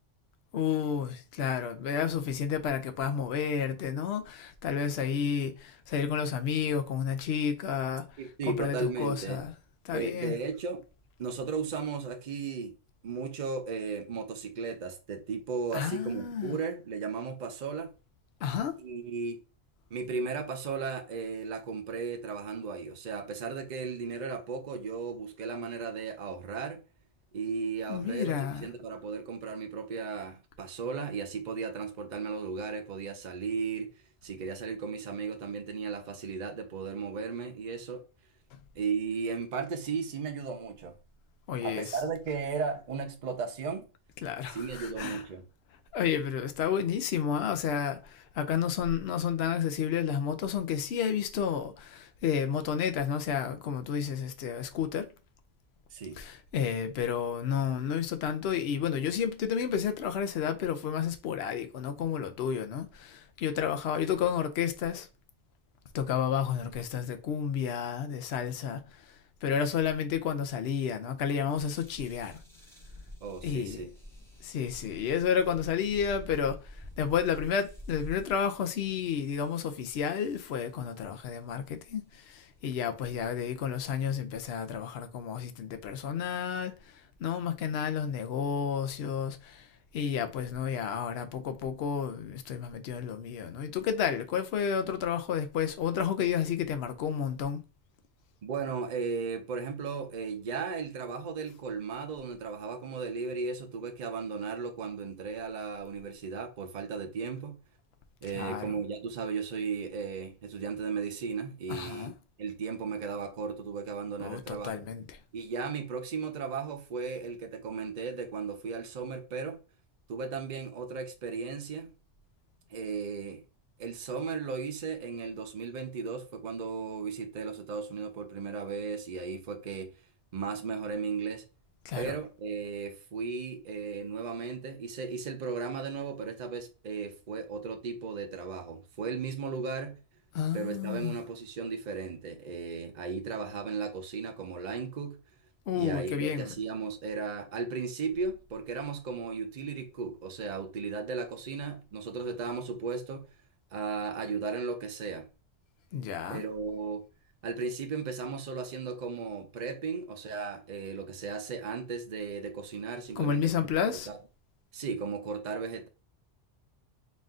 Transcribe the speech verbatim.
Uy, claro, era suficiente para que puedas moverte, ¿no? Tal vez ahí salir con los amigos, con una chica, Sí, sí, comprarle tus totalmente. cosas. Está De, bien. de hecho, nosotros usamos aquí mucho eh, motocicletas de tipo así como Ah, scooter, le llamamos pasola. ajá. Y mi primera pasola eh, la compré trabajando ahí. O sea, a pesar de que el dinero era poco, yo busqué la manera de ahorrar y ahorré lo Mira. suficiente para poder comprar mi propia pasola y así podía transportarme a los lugares, podía salir. Si quería salir con mis amigos, también tenía la facilidad de poder moverme y eso. Y en parte sí, sí me ayudó mucho. A Oye, pesar es, de que era una explotación, claro. sí me ayudó mucho. Oye, pero está buenísimo, ¿ah? O sea, acá no son, no son tan accesibles las motos, aunque sí he visto eh, motonetas, ¿no? O sea, como tú dices, este, scooter. Sí. Eh, pero no, no he visto tanto. Y, y bueno, yo siempre, yo también empecé a trabajar a esa edad, pero fue más esporádico, ¿no? Como lo tuyo, ¿no? Yo trabajaba, yo tocaba en orquestas, tocaba bajo en orquestas de cumbia, de salsa, pero era solamente cuando salía, ¿no? Acá le llamamos a eso chivear. Oh, sí, Y sí. sí, sí, y eso era cuando salía, pero después la primera, el primer trabajo así, digamos, oficial fue cuando trabajé de marketing. Y ya, pues ya de ahí con los años empecé a trabajar como asistente personal, ¿no? Más que nada en los negocios. Y ya, pues, ¿no? Ya ahora poco a poco estoy más metido en lo mío, ¿no? ¿Y tú qué tal? ¿Cuál fue otro trabajo después? ¿O un trabajo que digas así que te marcó un montón? Bueno, eh, por ejemplo, eh, ya el trabajo del colmado, donde trabajaba como delivery, eso tuve que abandonarlo cuando entré a la universidad por falta de tiempo. Eh, Claro. Como ya tú sabes, yo soy eh, estudiante de medicina Ajá. y el tiempo me quedaba corto, tuve que abandonar Oh, el trabajo. totalmente. Y ya mi próximo trabajo fue el que te comenté de cuando fui al Summer, pero tuve también otra experiencia. Eh, el Summer lo hice en el dos mil veintidós, fue cuando visité los Estados Unidos por primera vez y ahí fue que más mejoré mi inglés. Claro. Pero eh, fui eh, nuevamente, hice, hice el programa de nuevo, pero esta vez eh, fue otro tipo de trabajo. Fue el mismo lugar, pero estaba en Ah. una posición diferente. Eh, ahí trabajaba en la cocina como line cook y Uy, qué ahí lo que bien. hacíamos era, al principio, porque éramos como utility cook, o sea, utilidad de la cocina, nosotros estábamos supuestos a ayudar en lo que sea. Ya. Pero al principio empezamos solo haciendo como prepping, o sea, eh, lo que se hace antes de, de cocinar, Como el simplemente mise en como place. cortar. Sí, como cortar vegetales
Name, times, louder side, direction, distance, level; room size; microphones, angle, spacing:
voice 1, 0.5-8.1 8.5-9.5 9.8-10.4 15.7-16.6 18.4-18.8 27.9-28.7 41.5-42.0 44.2-45.2 45.9-55.1 56.2-65.1 65.9-69.1 69.4-72.4 73.4-73.8 74.4-89.7 89.9-97.6 108.3-108.6 111.7-112.1 114.2-115.0 131.8-132.2 140.3-141.2 145.7-146.6 155.9-156.4 163.2-164.1, left 8 dB, 70° left, 0.8 m, -31 dB
voice 2, 8.2-9.4 9.9-10.8 11.2-12.7 13.0-17.9 18.8-19.4 19.9-26.8 27.3-33.9 34.2-38.0 38.7-41.0 41.6-43.9 44.5-45.4 55.9-56.2 73.2-73.9 98.4-107.6 108.2-112.1 112.4-114.8 115.3-119.6 120.1-121.9 122.7-123.4 123.8-129.9 130.3-131.4 132.0-140.0 140.5-145.2 145.8-153.3 153.7-155.3 156.3-157.1 157.4-164.2 164.7-165.9, right 5 dB, 45° right, 0.7 m, -35 dB
sound 1, 71.6-80.7 81.5-81.9 82.5-82.6 83.1-83.9, left 1 dB, 5° left, 0.8 m, -49 dB
4.1 x 2.5 x 3.5 m
omnidirectional pair, 1.2 m